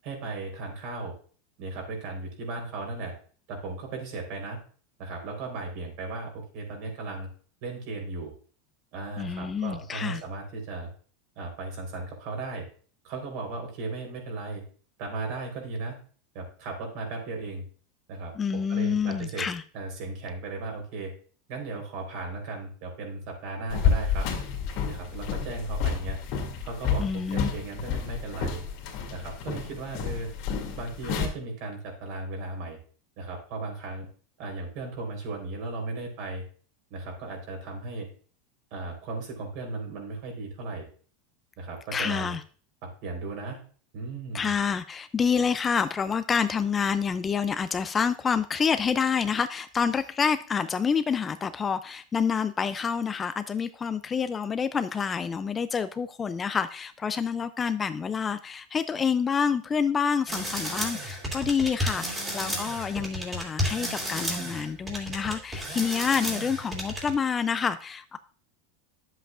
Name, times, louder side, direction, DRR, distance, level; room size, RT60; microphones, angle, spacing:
voice 1, 0.0-1.1 1.6-3.1 3.5-4.6 5.0-7.3 7.6-8.3 8.9-10.9 11.4-12.7 13.0-14.6 15.0-16.0 16.3-17.6 18.1-21.1 21.5-24.3 24.9-26.2 26.6-28.6 29.1-30.3 30.8-32.8 33.2-34.1 34.4-36.4 36.9-38.1 38.7-40.9 41.6-42.4 42.8-43.6 43.9-44.5, right 3 dB, 50° right, 2 dB, 3.8 m, -36 dB
voice 2, 9.2-10.2 18.4-19.6 27.0-27.5 41.9-42.4 44.3-68.2, left 6 dB, 15° left, 12 dB, 0.3 m, -28 dB
Steps walking up stairs, 23.7-31.3, left 6 dB, 50° left, 2.1 m, -30 dB
sound 1, 60.3-67.1, equal, 15° right, 2.5 m, -32 dB
11.0 x 7.7 x 2.4 m, 0.43 s
supercardioid pair, 160°, 0 cm